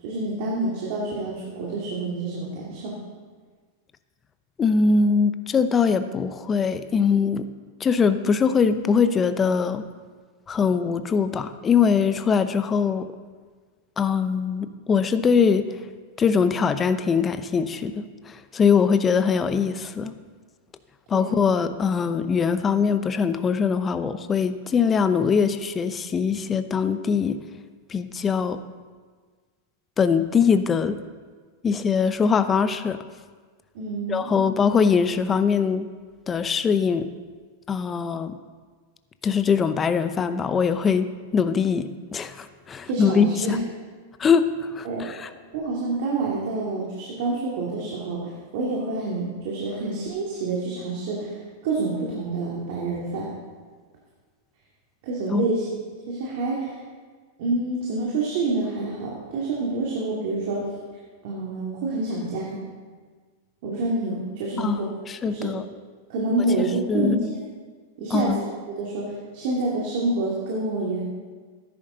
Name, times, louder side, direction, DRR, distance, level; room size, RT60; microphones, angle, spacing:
voice 1, 0.0-2.9 21.1-21.3 33.7-34.4 42.8-43.6 44.8-45.0 45.5-51.4 51.6-53.3 55.0-55.7 56.1-56.8 57.4-60.6 61.2-62.6 63.6-64.9 65.3-65.5 66.1-67.2 68.0-68.3 68.7-69.0 69.3-71.0, right 3 dB, 60° right, -4 dB, 2.5 m, -27 dB
voice 2, 4.6-7.5 7.8-9.9 10.5-13.1 14.0-15.8 16.2-20.1 21.1-27.4 27.9-28.6 30.0-31.0 31.6-33.0 34.1-35.9 36.3-37.1 37.7-38.4 39.2-43.6 44.2-45.3 55.3-55.4 64.6-65.6 66.9-67.3 68.1-68.4, left 6 dB, 25° left, 11 dB, 0.6 m, -22 dB
13.0 x 10.5 x 3.9 m, 1.5 s
hypercardioid pair, 115°, 0 cm